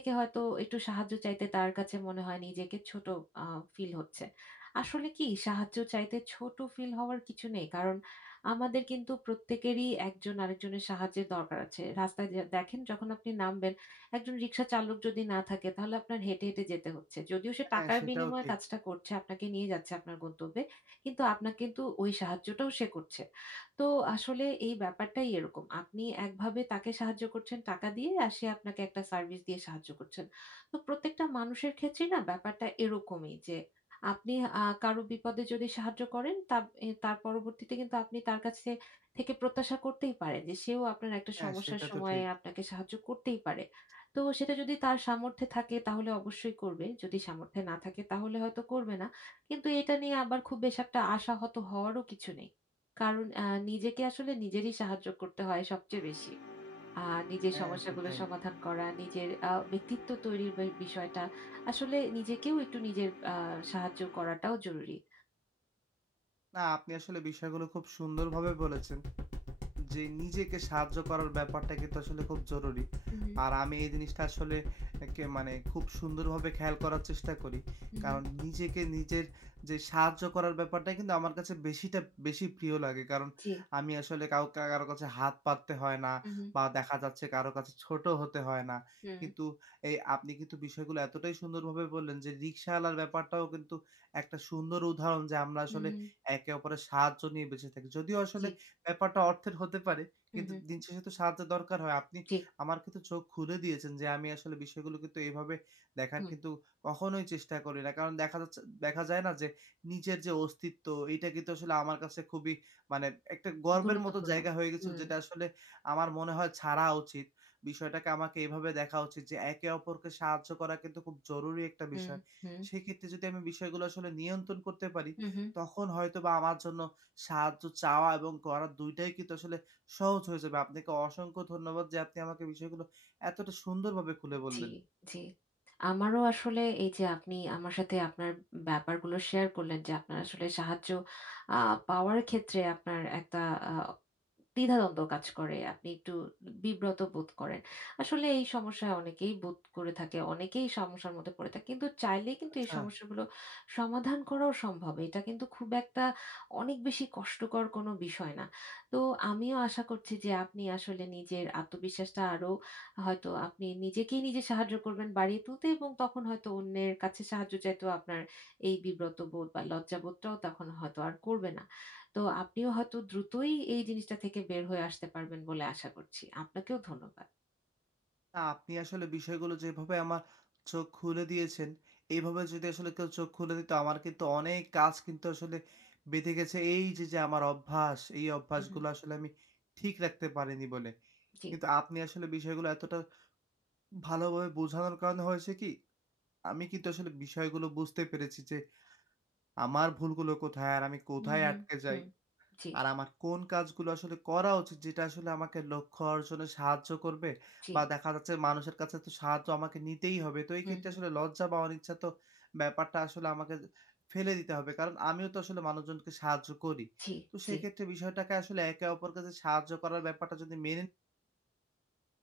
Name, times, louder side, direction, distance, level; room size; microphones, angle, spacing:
voice 1, 0.0-20.8 21.0-30.6 30.9-33.6 34.0-52.5 53.0-56.3 56.9-65.0 73.1-73.4 77.9-78.2 83.4-83.6 86.2-86.5 89.0-89.3 95.7-96.1 98.4-98.5 100.3-100.6 102.3-102.4 106.2-106.3 113.8-114.5 114.8-115.1 121.9-122.7 125.2-125.5 134.5-135.3 135.8-143.9 144.6-177.1 188.6-188.8 191.4-191.6 201.2-201.6 201.9-202.1 202.6-202.8 207.6-207.8 210.6-211.0 217.0-217.7, equal, 10° left, 0.6 m, -36 dB
voice 2, 17.7-18.5 41.4-42.2 57.5-57.8 58.0-58.3 66.5-69.0 69.8-72.9 73.4-77.6 78.0-83.3 83.7-88.8 89.2-93.8 94.1-96.0 96.2-100.1 100.3-102.2 102.6-105.6 106.0-106.6 106.8-117.2 117.6-122.2 122.6-125.1 125.6-126.9 127.2-129.6 129.9-132.8 133.2-134.8 152.7-152.9 178.3-180.4 180.7-181.8 182.1-189.3 189.8-190.9 191.5-193.1 193.9-195.8 196.4-198.6 199.6-202.0 202.7-212.2 212.5-213.7 214.1-216.9 217.3-220.9, right 3 dB, 20° right, 0.3 m, -36 dB
sound 1, 55.9-64.3, left 3 dB, 65° left, 0.4 m, -49 dB
sound 2, 68.2-80.5 80.9-81.0, equal, 45° left, 0.9 m, -39 dB
2.6 x 2.2 x 2.2 m
head